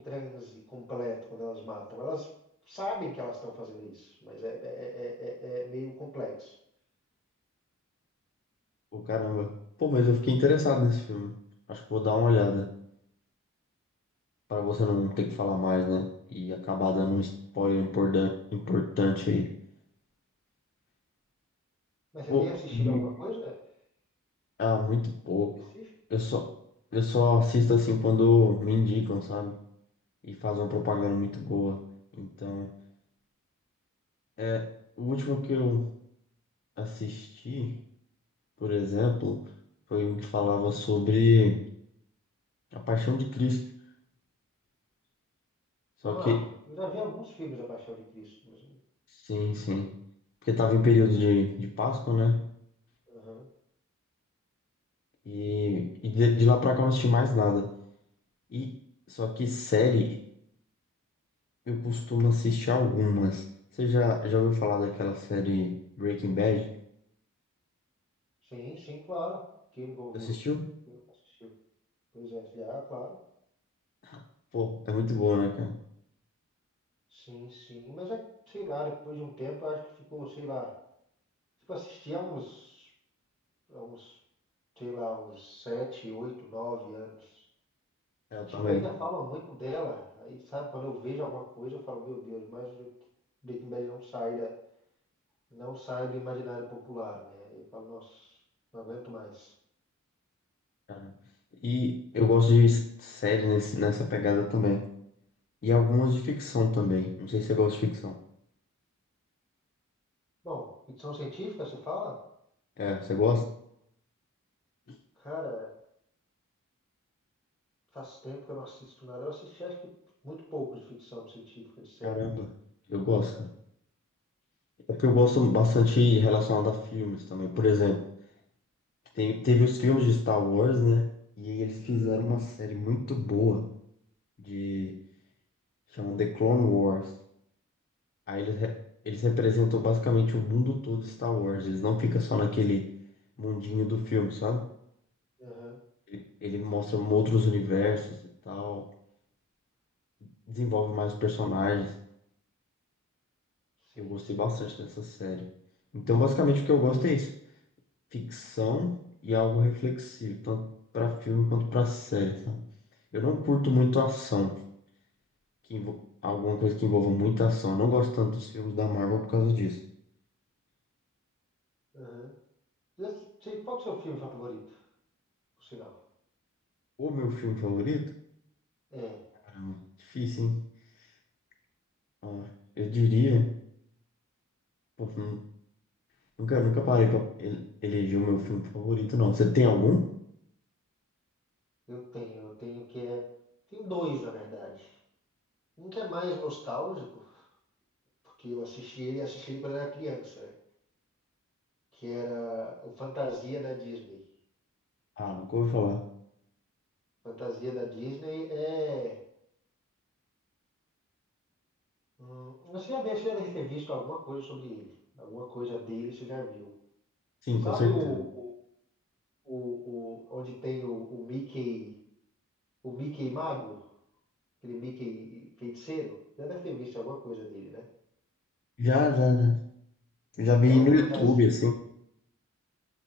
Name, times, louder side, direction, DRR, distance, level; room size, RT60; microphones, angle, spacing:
voice 1, 0.0-2.3 2.7-6.5 22.1-23.6 25.7-25.8 30.8-30.9 46.0-46.4 46.7-48.8 53.1-53.5 68.5-69.4 69.7-70.4 70.9-71.0 71.4-71.5 72.1-73.2 77.1-80.7 81.7-82.9 83.7-84.2 84.8-87.4 88.5-92.9 93.4-94.5 95.5-98.4 98.7-99.5 110.4-110.7 111.0-112.2 115.2-115.7 117.9-119.8 120.2-122.2 123.0-123.4 131.9-132.2 145.4-145.8 154.0-154.3 171.9-172.3 173.0-174.8 175.6-175.9 178.9-179.2 191.9-193.2 193.7-194.9 195.8-197.4 198.4-200.5 201.9-204.2 207.2-209.2 212.2-214.9 215.2-216.7 217.6-218.5 219.4-221.9 222.8-223.8 224.6-227.8 230.5-231.6, left 1 dB, 5° left, -8 dB, 0.9 m, -38 dB
voice 2, 8.9-9.5 9.8-11.3 11.7-12.7 14.5-19.5 22.3-23.1 24.6-25.6 26.1-26.5 26.9-29.6 30.3-31.8 32.2-32.7 34.4-34.7 35.0-35.9 36.8-37.8 38.6-39.4 39.9-41.6 42.7-43.7 46.0-46.4 49.1-49.9 50.4-52.5 55.3-57.7 58.5-58.8 59.1-60.2 61.7-63.4 63.8-66.7 70.1-70.7 74.1-74.2 74.5-75.8 88.3-88.8 100.9-101.1 101.6-104.9 105.6-108.2 112.8-113.5 122.0-122.5 122.9-123.5 124.9-128.1 129.2-131.1 131.4-133.7 134.4-135.0 135.9-137.1 138.3-138.8 139.1-142.9 143.4-144.7 146.1-148.2 148.5-148.9 150.2-151.9 154.0-155.5 155.9-157.3 158.1-162.6 163.1-164.6 165.7-169.8 177.0-178.1 179.5-180.6 182.2-182.5 182.8-183.6 185.0-185.4 186.4-190.1 205.2-206.0 217.4-218.2 228.8-229.6 230.4-231.7, left 4 dB, 40° left, 2 dB, 0.3 m, -26 dB
6.9 x 2.7 x 2.6 m, 0.73 s
head